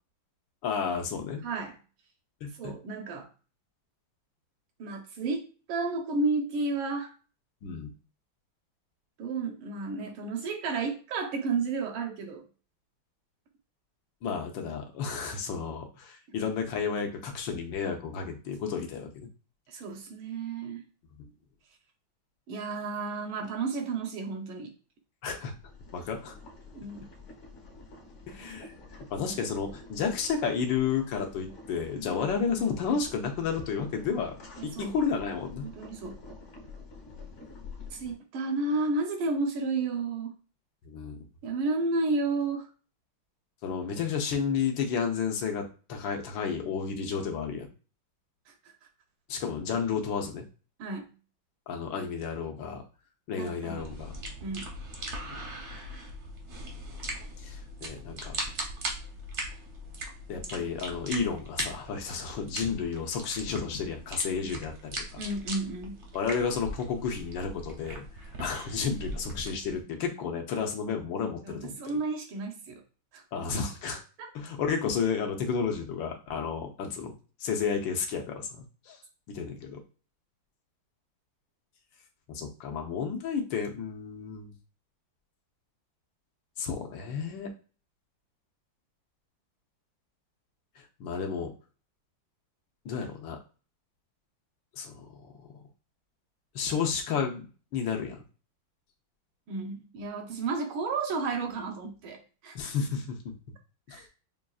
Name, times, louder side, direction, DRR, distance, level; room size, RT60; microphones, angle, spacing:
voice 1, 0.6-1.4 2.4-2.7 7.6-7.9 14.2-19.3 25.2-25.5 25.9-26.3 28.3-35.7 37.0-37.1 40.9-41.2 43.6-47.7 49.3-50.5 51.7-52.8 53.3-54.1 55.3-55.4 57.4-58.4 60.3-65.2 66.1-68.0 68.4-71.8 73.3-74.0 74.3-77.1 77.4-79.0 79.3-79.8 82.3-84.5 86.6-87.5 90.8-91.5 92.8-93.4 94.7-95.6 96.5-97.5 97.7-98.2 102.5-103.2 103.9-104.1, left 6 dB, 70° left, 3 dB, 1.4 m, -32 dB
voice 2, 1.4-1.8 2.6-3.3 4.8-7.1 9.2-12.5 19.7-20.8 22.5-24.7 26.7-27.1 34.6-34.9 35.6-36.2 37.9-40.3 41.4-42.7 50.8-51.1 53.4-53.8 54.4-54.8 65.2-66.0 71.4-72.8 73.1-73.2 74.2-74.3 99.5-102.7 103.9-104.0, right 3 dB, 85° right, 4 dB, 1.6 m, -32 dB
Boiling, 25.4-38.1, left 3 dB, 45° left, 1.1 m, -48 dB
sound 1, 53.8-69.8, right 1 dB, 55° right, 0.8 m, -40 dB
6.0 x 2.5 x 2.3 m, 0.36 s
omnidirectional pair, 2.2 m